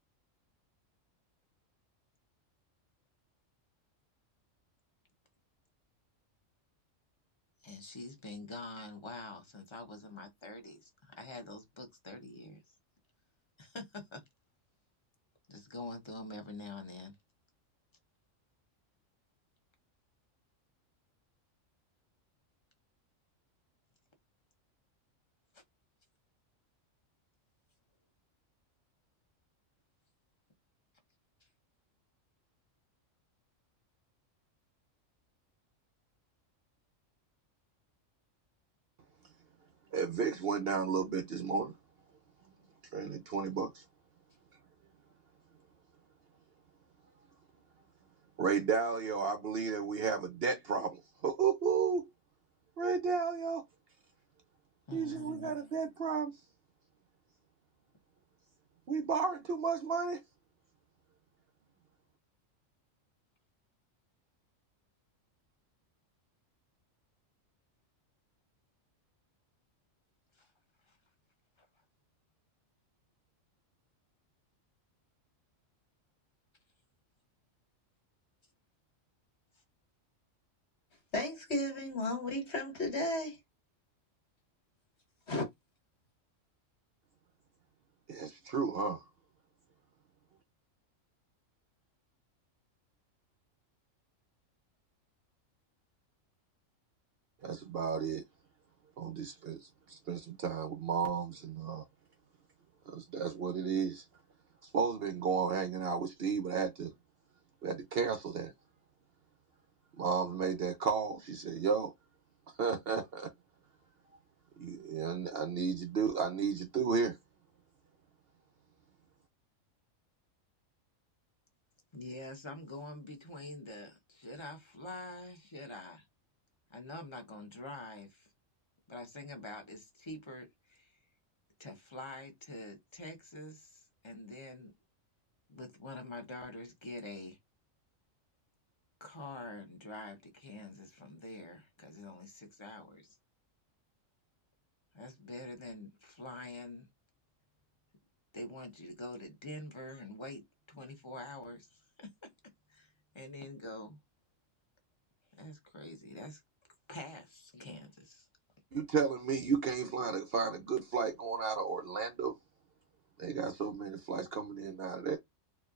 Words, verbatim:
And she's been gone, wow, since I was in my thirties. I had those books thirty years. Just going through them every now and then. That V I X went down a little bit this morning, trading at twenty bucks. Ray Dalio, I believe that we have a debt problem. Ray Dalio, he said we got a debt problem. We borrowed too much money. Thanksgiving, one week from today. It's true, huh? That's about it. Gonna just spend, spend some time with moms, and uh, that's, that's what it is. Supposed to been going hanging out with Steve, but I had to we had to cancel that. Mom made that call. She said, "Yo, you, I need you do. I need you through here." Yes, I'm going between the should I fly, should I? I know I'm not going to drive, but I was thinking about it's cheaper to fly to Texas and then with one of my daughters get a car and drive to Kansas from there because it's only six hours. That's better than flying. They want you to go to Denver and wait twenty-four hours and then go. That's crazy. That's past Kansas. You telling me you can't find a, find a good flight going out of Orlando? They got so many flights coming in and out of there.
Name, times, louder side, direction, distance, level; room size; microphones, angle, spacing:
voice 1, 7.6-12.6 13.6-14.2 15.5-17.1 25.5-25.6 54.9-55.6 70.4-70.5 70.9-71.0 71.6-71.7 121.9-126.1 126.7-128.3 128.9-131.0 131.6-134.7 135.5-137.4 139.0-143.1 144.9-146.9 148.3-152.3 152.7-154.0 155.3-156.4 156.9-158.3, left 2 dB, 25° left, 0.9 m, -46 dB
voice 2, 39.9-41.7 42.9-43.8 48.4-52.1 52.8-53.6 54.9-56.3 58.9-60.2 88.1-89.0 97.4-98.2 99.0-99.6 99.9-101.8 102.9-104.0 104.7-106.9 107.6-108.5 110.0-111.9 112.6-113.3 114.6-117.1 158.7-162.3 163.2-165.2, right 5 dB, 55° right, 0.8 m, -33 dB
voice 3, 81.1-83.4 85.3-85.4, left 1 dB, 55° left, 1.7 m, -34 dB
4.2 x 2.4 x 2.4 m
omnidirectional pair, 1.4 m